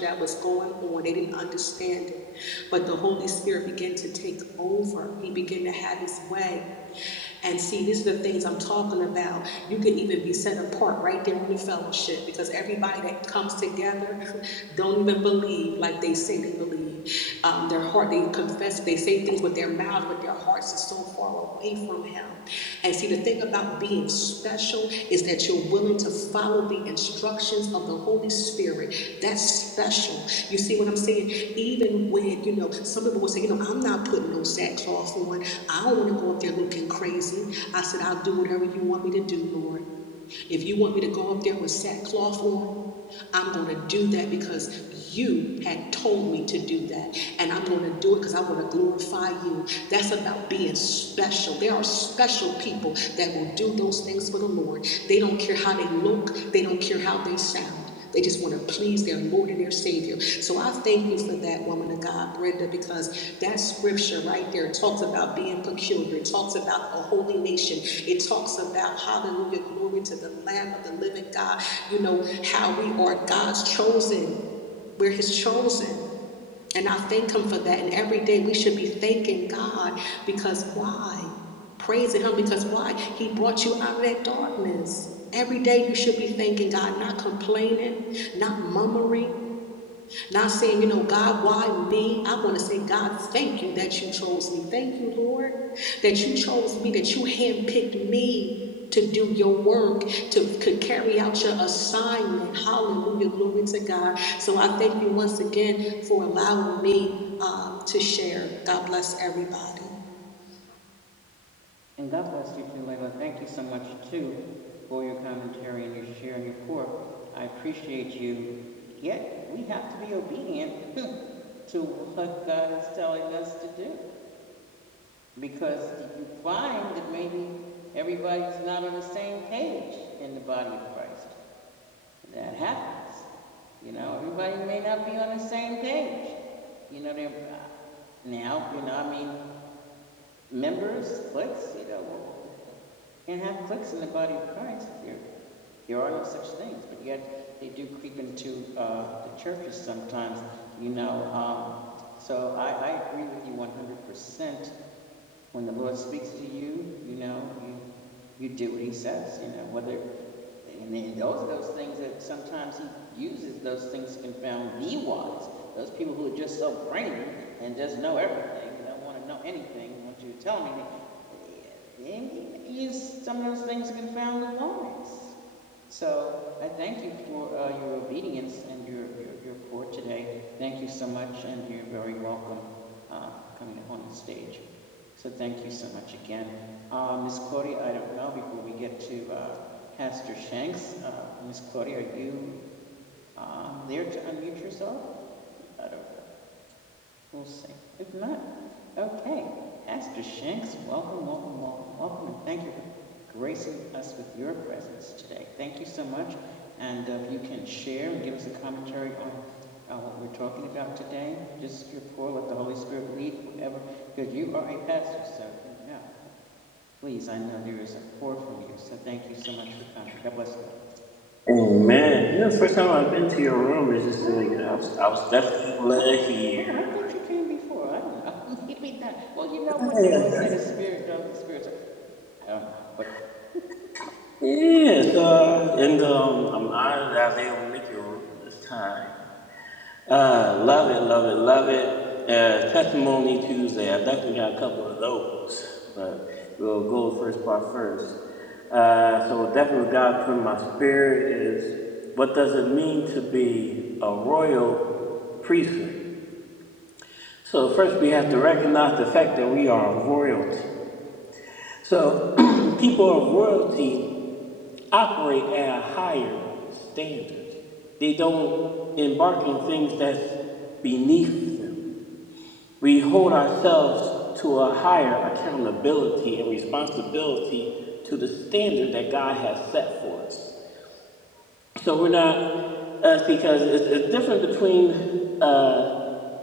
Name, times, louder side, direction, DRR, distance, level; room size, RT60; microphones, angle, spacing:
voice 1, 0.0-6.7 6.9-39.8 40.3-42.7 43.1-74.4 75.0-76.1 76.7-81.3 81.8-85.1 85.3-89.4 90.1-98.5 98.9-110.1, left 2 dB, 50° left, 3 dB, 2.2 m, -25 dB
voice 2, 112.0-114.3 114.9-116.9 117.3-118.5 118.9-120.7 121.0-121.1 121.7-124.0 125.4-127.5 127.9-131.2 132.3-133.2 133.8-136.3 136.9-137.7 138.2-139.3 140.5-142.5 143.3-145.2 145.9-147.2 147.6-151.7 152.2-154.6 155.5-157.8 158.4-160.0 160.6-165.5 165.7-167.3 167.6-170.8 171.3-175.3 175.9-176.3 176.6-180.3 180.6-182.6 183.1-184.6 185.2-186.5 186.9-189.6 189.9-192.6 193.4-195.0 195.8-196.1 197.3-197.6 198.0-198.4 199.0-199.5 199.8-202.7 203.3-209.4 209.9-216.0 217.0-220.7 224.2-224.8 225.9-226.1 226.6-231.7 232.4-233.1 233.4-233.6, right 1 dB, 40° right, 1 dB, 2.3 m, -33 dB
voice 3, 221.5-226.7 229.8-230.5 234.0-234.1 234.4-239.1 239.6-241.9 242.3-246.2 246.6-248.1 248.5-251.7 252.2-253.7 254.0-254.8 255.4-255.9 257.1-260.7 261.5-264.0 264.9-266.4 266.7-267.5 268.0-268.5 269.0-270.3 270.8-271.7 272.4-272.5 272.8-274.1 274.3-277.7 278.0-280.5 281.8-282.4 283.0-285.1 285.4-285.9, equal, 10° left, 1 dB, 2.3 m, -21 dB
28.5 x 20.5 x 9.9 m, 2.7 s
head